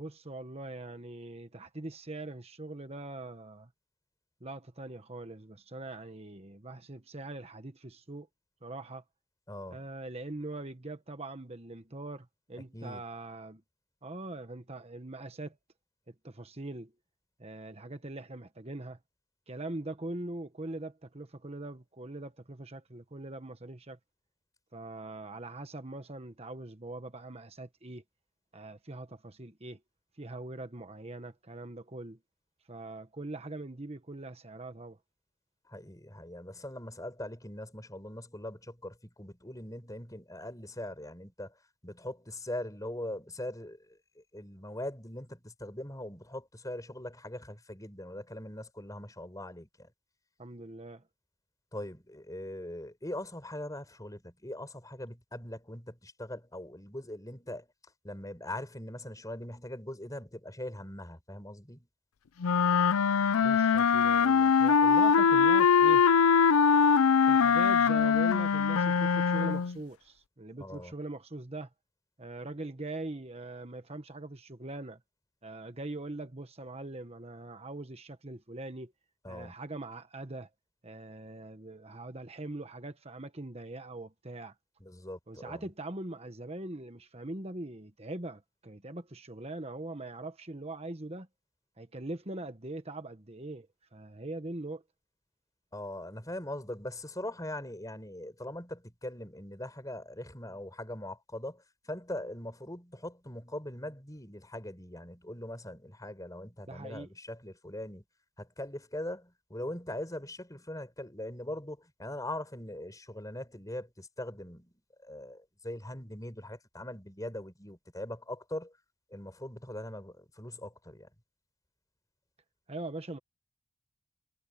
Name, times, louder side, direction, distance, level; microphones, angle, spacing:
voice 1, 0.0-3.7 4.4-8.3 8.6-9.0 9.7-13.6 14.0-15.6 16.1-16.9 17.4-19.0 19.5-24.0 24.7-28.0 28.5-29.8 30.2-32.2 32.7-35.0 50.4-51.0 63.4-66.1 67.3-71.7 72.2-75.0 75.4-78.9 79.3-80.5 80.8-84.5 85.3-91.3 91.8-93.7 93.9-94.8 106.7-107.1 122.7-123.2, right 2 dB, 30° right, 1.3 m, -42 dB
voice 2, 9.5-9.9 12.7-13.0 35.7-41.5 41.8-49.9 51.7-57.7 58.0-61.9 70.6-70.9 79.2-79.5 84.8-85.7 95.7-108.0 108.4-114.7 115.0-118.7 119.1-121.1, left 1 dB, 15° left, 5.0 m, -41 dB
sound 1, 62.4-69.8, left 6 dB, 70° left, 0.5 m, -23 dB
head